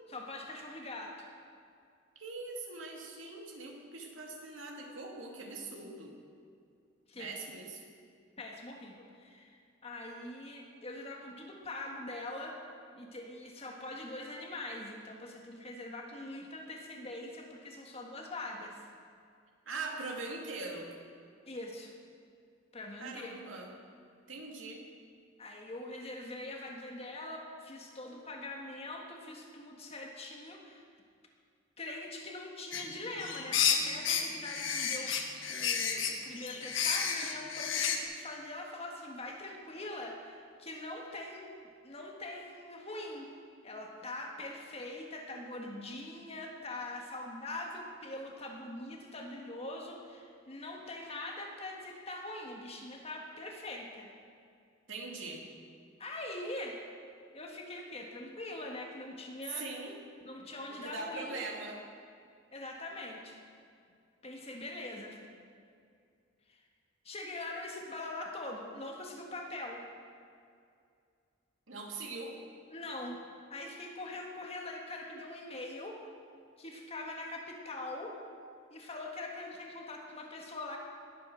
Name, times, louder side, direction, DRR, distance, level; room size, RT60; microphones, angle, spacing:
voice 1, 0.1-1.3 7.1-7.4 8.4-12.6 12.9-18.8 21.4-22.0 22.7-23.4 25.4-30.9 31.8-41.5 41.8-43.3 43.6-54.1 56.0-56.8 57.3-59.7 60.2-61.4 62.5-63.4 64.2-65.2 66.5-66.6 67.0-69.9 72.7-73.2 73.5-76.1 76.6-78.2 78.7-80.8, left 2 dB, 30° left, 1 dB, 1.7 m, -43 dB
voice 2, 2.2-6.1 7.2-7.8 19.7-20.9 23.0-23.7 24.3-24.8 54.9-55.4 59.5-60.0 60.7-61.8 71.7-72.4, right 3 dB, 85° right, 0 dB, 2.6 m, -42 dB
Feeding Frenzy, 32.7-38.0, left 7 dB, 85° left, 1.4 m, -31 dB
19.0 x 8.9 x 6.4 m, 2.3 s
head